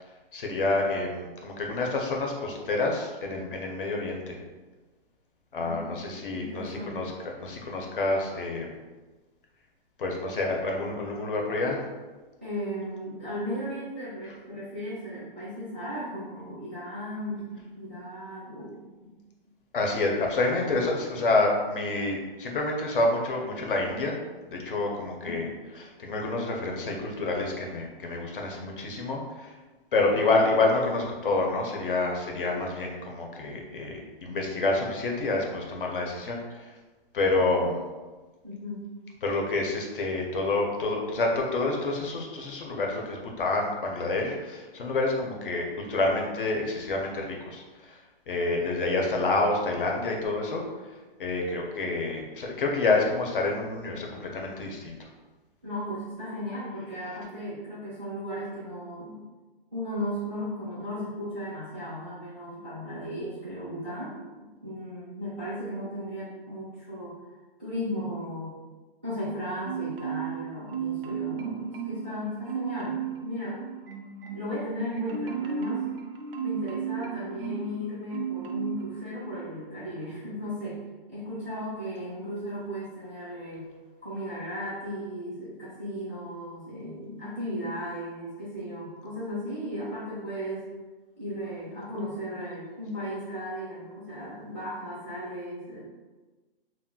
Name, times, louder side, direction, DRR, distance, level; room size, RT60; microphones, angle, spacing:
voice 1, 0.3-4.4 5.5-7.1 7.4-8.8 10.0-11.8 19.7-24.2 24.5-25.5 25.7-29.5 29.9-36.7 37.1-37.8 39.2-48.0 48.3-55.1, left 2 dB, 60° left, 0 dB, 0.6 m, -28 dB
voice 2, 5.6-5.9 6.3-7.1 12.4-19.1 25.2-25.5 37.6-37.7 38.4-38.9 55.6-59.2 59.7-67.2 67.6-68.6 69.0-73.6 74.3-75.8 76.4-80.8 81.1-83.7 84.0-90.7 91.2-95.8, equal, 10° right, -14 dB, 0.4 m, -36 dB
Marimba xylophone, 69.6-70.4 70.7-72.1 72.5-73.2 73.6-77.7 78.1-78.8 79.2-79.4, right 7 dB, 70° right, 0.5 m, -34 dB
2.3 x 2.1 x 3.6 m, 1.3 s
hypercardioid pair, 175°, 30 cm